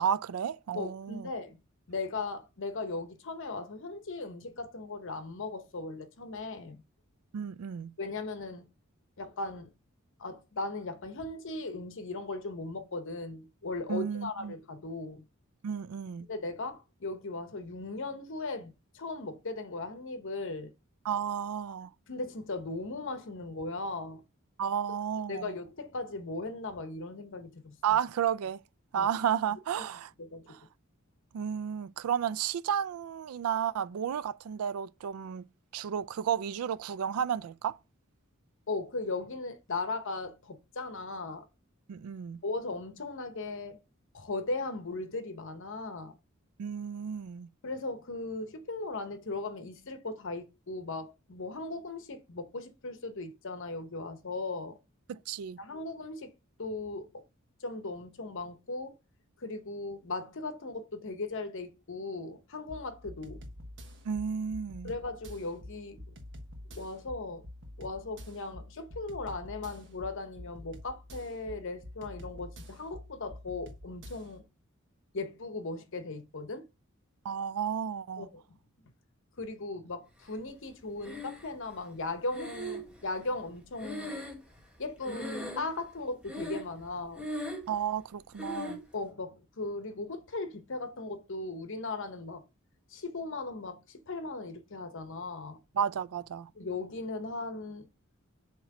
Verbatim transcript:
아, 그래? 어, 어, 근데 내가, 내가 여기 처음에 와서 현지 음식 같은 거를 안 먹었어, 원래 처음에. 음, 음. 왜냐면은 약간, 아, 나는 약간 현지 음식 이런 걸 좀 못 먹거든. 원래 어디 음, 나라를 가도. 음, 음. 근데 내가 여기 와서 육 년 후에 처음 먹게 된 거야, 한 입을. 아, 근데 진짜 너무 맛있는 거야. 아, 내가 여태까지 뭐 했나 막 이런 생각이 들었어. 아, 그러게. 어, 아, 그래가지고. 음, 그러면 시장이나 몰 같은 데로 좀 주로 그거 위주로 구경하면 될까? 어, 그 여기는 나라가 덥잖아. 음, 더워서 엄청나게 거대한 몰들이 많아. 음, 그래서 그 쇼핑몰 안에 들어가면 있을 거 다 있고, 막 뭐 한국 음식 먹고 싶을 수도 있잖아, 여기 와서. 그치. 한국 음식도 점도 엄청 많고, 그리고 마트 같은 것도 되게 잘 돼 있고, 한국 마트도. 음, 그래가지고 여기 와서 와서 그냥 쇼핑몰 안에만 돌아다니면 뭐 카페, 레스토랑 이런 거 진짜 한국보다 더 엄청 예쁘고 멋있게 돼 있거든. 아, 어. 그리고 막 분위기 좋은 카페나 막 야경 야경 엄청 예쁜 바 같은 것도 되게 많아. 아, 그렇구나. 어, 막 그리고 호텔 뷔페 같은 것도 우리나라는 막 십오만 원 막 십팔만 원 이렇게 하잖아. 맞아, 맞아. 여기는 한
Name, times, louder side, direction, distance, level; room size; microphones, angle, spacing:
voice 1, 0.0-1.3 7.3-7.9 13.9-14.5 15.6-16.3 21.0-21.9 24.6-25.5 27.8-28.6 28.9-30.1 30.5-30.6 31.3-35.5 35.7-37.8 41.9-42.4 46.6-47.5 55.1-55.6 64.1-64.9 77.2-78.3 87.7-88.8 95.8-96.5, right 8 dB, 90° right, 0.4 m, -32 dB
voice 2, 0.7-1.6 1.9-6.8 8.0-8.7 9.2-9.7 10.2-15.2 16.3-20.7 22.1-24.2 25.3-27.7 28.9-29.1 30.2-30.6 38.7-41.5 42.4-43.8 44.1-46.1 47.6-54.8 55.6-56.3 56.6-57.2 57.6-58.9 59.4-63.4 64.8-66.2 66.7-67.4 67.8-74.4 75.1-76.6 78.2-78.3 79.4-84.1 84.8-87.3 88.9-92.4 92.9-95.6 96.5-97.9, left 3 dB, 65° left, 1.0 m, -38 dB
sound 1, 62.7-74.4, left 1 dB, 60° right, 1.2 m, -48 dB
Breathing, 81.0-81.7 82.3-84.8 85.0-85.9 86.2-86.8 87.1-87.8 88.4-88.9, equal, 5° right, 2.0 m, -39 dB
7.2 x 3.1 x 4.8 m
head